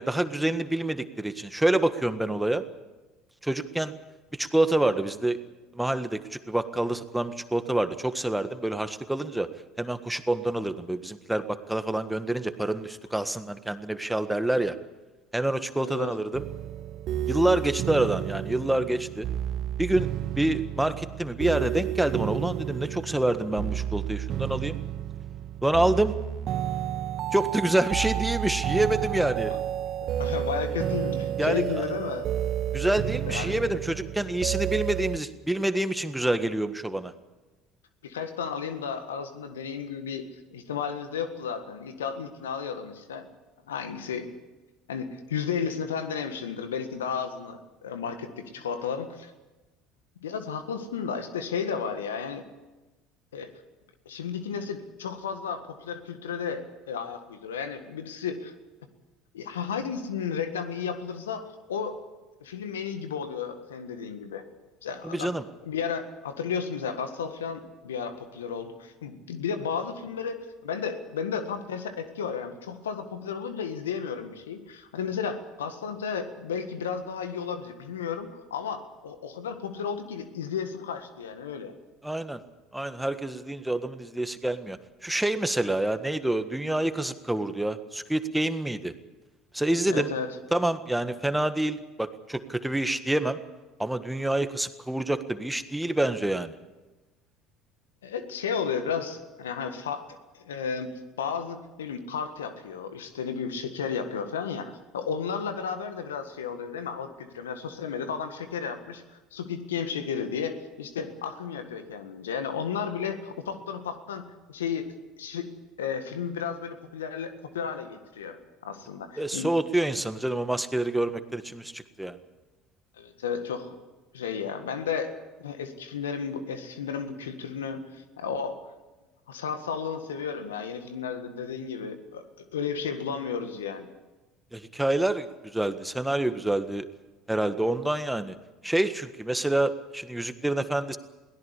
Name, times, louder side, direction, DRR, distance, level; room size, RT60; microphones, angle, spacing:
voice 1, 0.0-2.6 3.4-3.9 4.4-5.4 5.8-9.5 9.8-14.7 15.3-16.4 17.3-19.3 19.8-20.1 20.4-24.8 25.6-26.1 27.3-29.5 31.4-31.6 32.7-37.1 65.0-65.4 82.0-82.4 82.7-84.8 85.0-88.9 89.5-90.1 90.5-93.4 93.8-96.5 119.2-122.2 134.5-136.9 137.3-138.3 138.6-141.0, right 1 dB, 5° right, 10 dB, 1.6 m, -27 dB
voice 2, 15.8-16.1 29.5-29.6 30.2-32.3 33.3-33.6 38.0-40.3 40.5-43.3 43.7-44.3 44.9-49.3 50.2-52.5 53.3-53.5 54.1-58.5 59.3-62.0 62.4-64.4 64.8-65.4 65.6-81.7 89.9-90.3 98.0-100.0 100.3-100.9 101.2-115.5 115.8-118.4 118.6-119.5 123.0-123.8 124.1-125.1 125.4-128.6 129.3-132.3 132.5-133.9, left 6 dB, 85° left, 9 dB, 1.7 m, -33 dB
sound 1, 16.3-35.2, right 11 dB, 55° right, 0.9 m, -31 dB
22.5 x 17.0 x 8.3 m, 1.2 s
hypercardioid pair, 70°, 0 cm